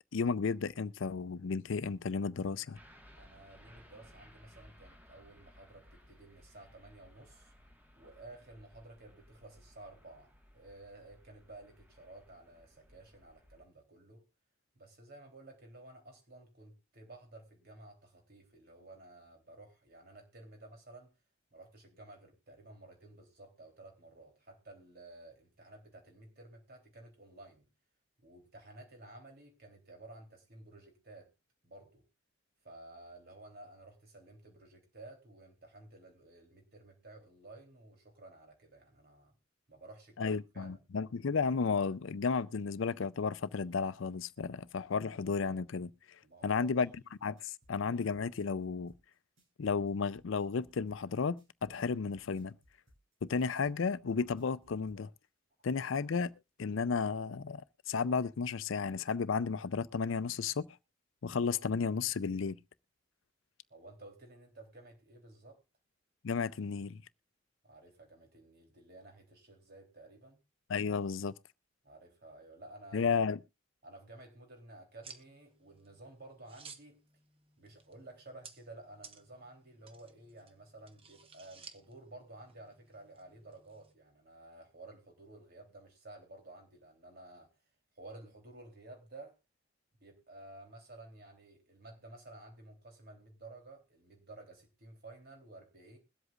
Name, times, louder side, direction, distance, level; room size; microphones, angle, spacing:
voice 1, 0.1-2.8 40.2-45.9 46.4-46.9 47.2-48.9 49.6-52.5 53.2-55.1 55.6-56.3 56.6-60.7 61.2-62.6 66.2-67.0 70.7-71.3 72.9-73.4, left 5 dB, 75° left, 0.5 m, -33 dB
sound 1, 2.7-13.7, equal, 10° right, 1.5 m, -60 dB
voice 2, 3.2-7.5 8.0-14.2 14.7-21.1 21.5-27.7 28.2-31.3 31.6-32.0 32.6-39.3 39.7-40.8 46.2-46.7 63.7-65.6 67.6-70.4 71.8-73.2 73.8-77.0 77.6-87.6 87.9-89.3 90.0-96.0, right 2 dB, 50° right, 3.3 m, -54 dB
sound 2, 47.1-55.0, equal, 85° right, 5.9 m, -66 dB
sound 3, 75.0-83.9, right 5 dB, 30° right, 1.0 m, -57 dB
22.0 x 8.0 x 2.4 m
head